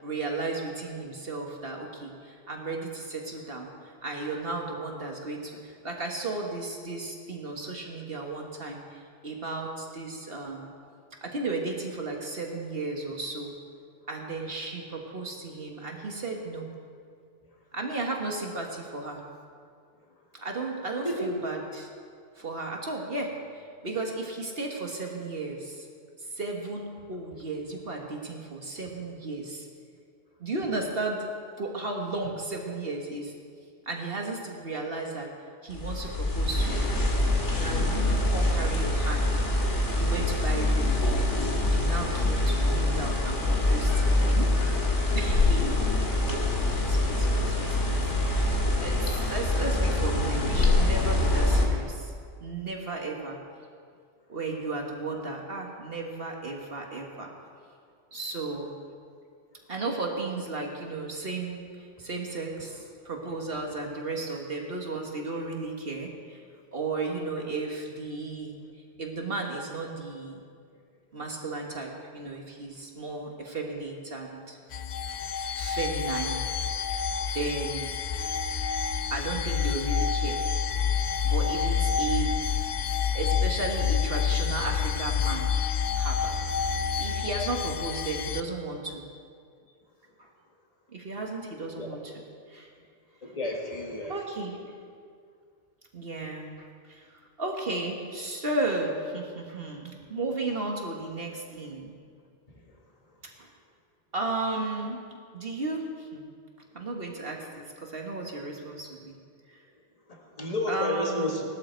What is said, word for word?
realize within himself that okay, I'm ready to settle down, and you're now the one that's going to, like I saw this this thing on social media one time about this um I think they were dating for like seven years or so, and then she proposed to him and he said no. I mean, I have no sympathy for her. I don't I don't feel bad for her at all. Yeah. Because if he stayed for seven years, seven whole years, you are dating for seven years. Do you understand how long seven years is? And he hasn't still realized that he wants to propose to you. Come carry your hand. You went to buy a ring. You now come to come down and propose to him. let's, let's, let's be for them. We should never be that serious. Never ever. Where you are the one that, ah, never ever ever. So I know for things like, you know, same same sex proposals and the rest of them, those ones they don't really care. Or you know, if the if the man is not the masculine type, you know, if he's more effeminate and feminine, then I don't think they will really care. But if it's a, especially a traditional African man, haba, if he has not proposed, then he doesn't want to. If he hasn't, he doesn't want to. Okay, I feel that. Okay. Yeah. Okay, so moving on to the next thing. Um, do you? I'm not going to ask this because I know what your response will be. You know what my response will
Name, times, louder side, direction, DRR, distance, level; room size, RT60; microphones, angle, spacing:
voice 1, 0.0-10.7 11.2-13.5 14.1-16.7 17.7-19.2 20.3-21.9 22.4-25.9 26.2-29.7 30.4-31.2 31.6-33.3 33.8-35.3 35.6-36.9 37.5-39.4 39.9-41.1 41.6-44.5 45.1-52.1 52.4-53.4 54.3-57.3 58.1-58.7 59.7-62.8 63.0-66.4 66.7-68.6 69.0-70.4 71.1-74.6 75.6-76.4 77.3-78.0 79.1-80.4 81.2-82.3 83.1-85.5 86.0-86.4 87.0-89.0 90.2-90.3 90.9-92.2 92.5-92.7 94.1-94.6 95.9-97.1 97.4-101.9 103.2-103.5 104.1-105.0 105.3-106.2 106.7-109.2 109.5-109.6 110.7-111.4, right 3 dB, 55° right, 0 dB, 1.7 m, -34 dB
sound 1, 35.7-51.7, left 2 dB, 75° left, 2.3 m, -25 dB
sound 2, 74.7-88.4, left 7 dB, 55° left, 0.5 m, -28 dB
voice 2, 93.2-94.2 102.5-102.7 110.1-111.4, left 1 dB, 30° left, 1 dB, 1.8 m, -32 dB
18.0 x 12.5 x 4.5 m, 2.2 s
omnidirectional pair, 1.2 m